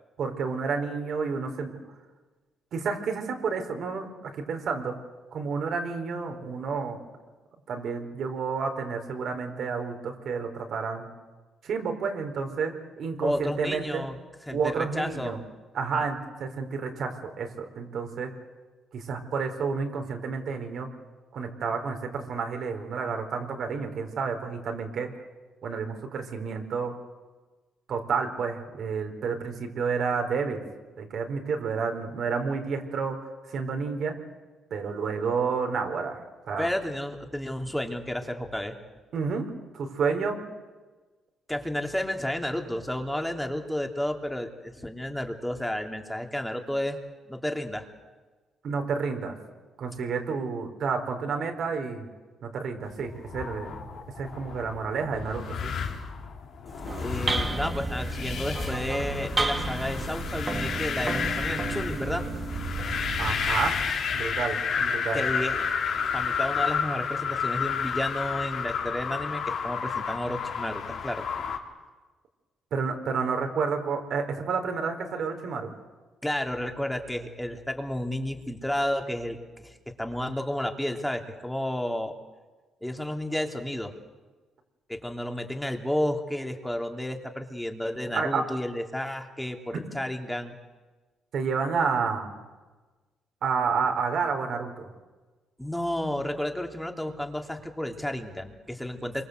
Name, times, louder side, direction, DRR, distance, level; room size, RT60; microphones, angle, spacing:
voice 1, 0.2-1.7 2.7-4.9 5.3-7.0 7.7-11.1 11.6-14.1 14.5-15.4 15.7-18.3 18.9-20.9 21.3-25.1 25.6-26.9 27.9-30.6 31.0-34.2 34.7-36.2 36.5-36.7 39.1-40.4 48.6-49.4 49.8-52.1 52.4-55.7 63.2-63.8 64.1-65.2 72.7-75.7 88.1-88.4 91.3-92.3 93.4-94.9, right 5 dB, 65° right, 4 dB, 4.5 m, -30 dB
voice 2, 13.2-14.1 14.5-15.4 15.9-16.1 36.6-38.8 41.5-47.0 47.3-47.9 57.0-62.2 65.1-65.6 66.1-71.2 76.2-82.1 82.8-83.9 84.9-90.6 95.6-99.2, left 1 dB, 5° left, 4 dB, 3.1 m, -31 dB
sound 1, 53.1-71.6, left 6 dB, 65° left, 3.2 m, -31 dB
sound 2, 56.7-63.7, right 3 dB, 30° right, 2.4 m, -32 dB
27.5 x 24.5 x 8.1 m, 1.3 s
cardioid pair, 90°, 0 cm